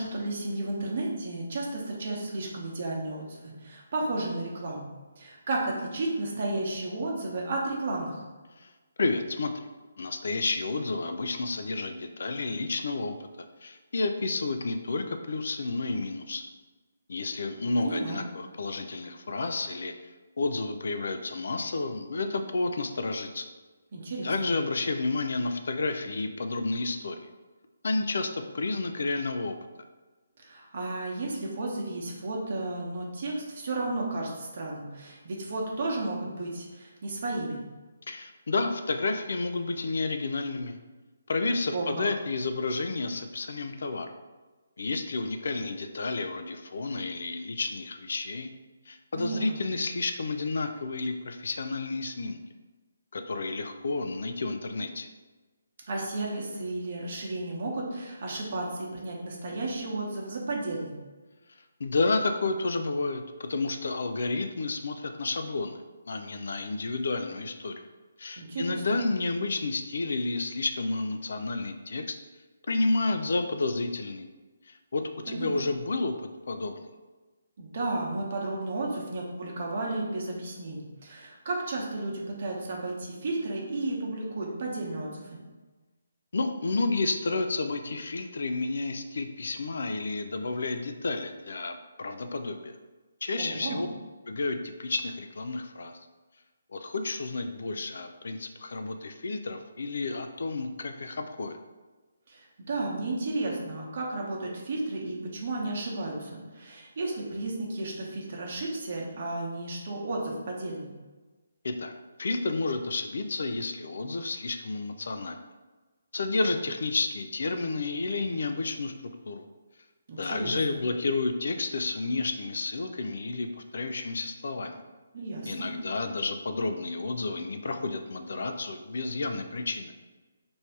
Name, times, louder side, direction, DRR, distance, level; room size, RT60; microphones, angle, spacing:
voice 1, 0.0-8.2 17.8-18.2 23.9-24.5 30.4-37.6 41.7-42.0 49.2-49.5 55.9-60.9 68.4-68.8 75.3-75.6 77.6-85.4 93.4-93.8 102.3-110.9 120.1-120.8 125.1-125.7, right 2 dB, 50° right, -2 dB, 1.0 m, -33 dB
voice 2, 9.0-9.5 10.0-13.3 13.6-16.4 17.1-19.9 20.4-23.5 24.2-27.3 27.8-29.6 38.1-40.8 41.3-44.1 44.8-48.5 48.9-52.4 53.1-55.1 61.8-67.8 68.2-72.2 72.7-74.3 74.7-76.1 76.5-76.9 86.3-92.7 93.2-93.9 94.3-96.0 96.7-101.6 111.6-111.9 112.2-115.4 116.1-118.9 119.3-119.4 120.2-124.8 125.5-129.9, left 3 dB, 60° left, 6 dB, 0.3 m, -31 dB
3.1 x 2.6 x 4.4 m, 1.3 s
figure-of-eight pair, 145°, 0 cm